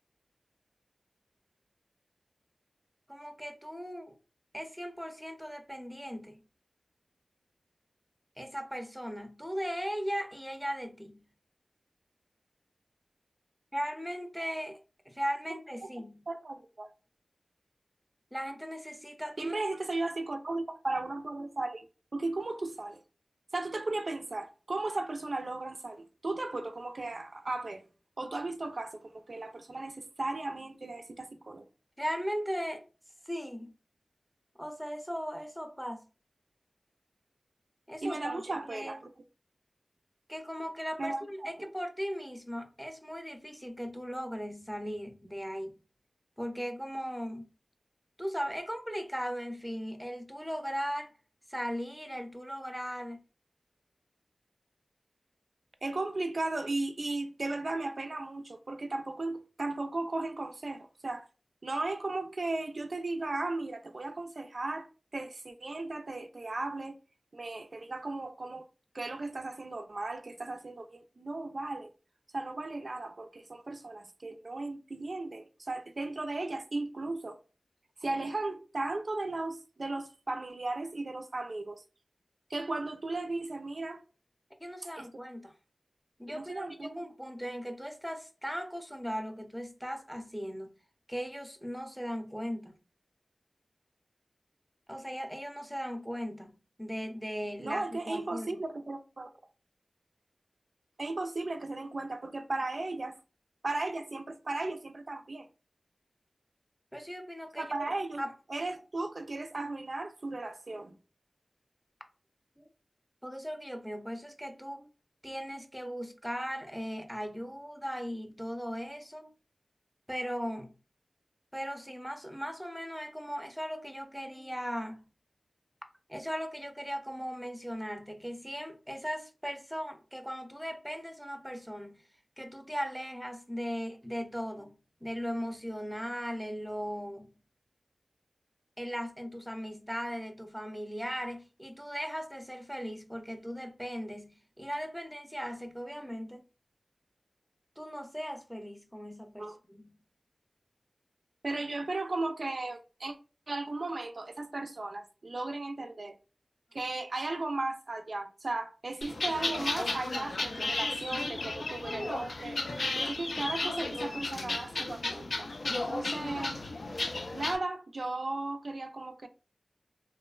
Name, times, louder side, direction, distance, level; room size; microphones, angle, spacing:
voice 1, 3.1-4.2 4.5-6.4 8.4-11.3 13.7-14.8 15.1-16.3 18.3-19.6 32.0-32.8 33.3-33.7 34.6-36.1 37.9-39.0 40.3-45.7 46.4-47.5 48.2-51.1 51.5-53.2 84.6-85.5 86.2-90.7 91.1-92.8 94.9-98.6 106.9-108.3 112.6-112.7 113.2-114.9 115.2-119.3 120.1-120.7 121.5-125.0 126.1-132.0 132.4-137.4 138.8-146.4 147.8-150.0, equal, 5° right, 0.5 m, -38 dB
voice 2, 16.3-16.9 19.4-21.9 22.1-23.0 23.5-27.8 28.2-31.7 38.0-39.1 41.0-41.7 55.8-61.3 61.6-67.0 67.3-68.7 68.9-71.9 72.3-77.4 78.0-81.8 82.5-84.0 85.0-85.1 86.3-87.0 97.6-99.3 101.0-103.2 103.6-105.5 107.6-108.2 108.5-110.9 149.4-149.5 151.4-153.2 153.5-156.1 156.7-165.5 165.9-166.6 167.3-169.3, right 2 dB, 70° right, 0.3 m, -36 dB
sound 1, 159.0-167.6, left 2 dB, 85° left, 0.3 m, -34 dB
2.9 x 2.1 x 2.2 m
wide cardioid pair, 45°, 0 cm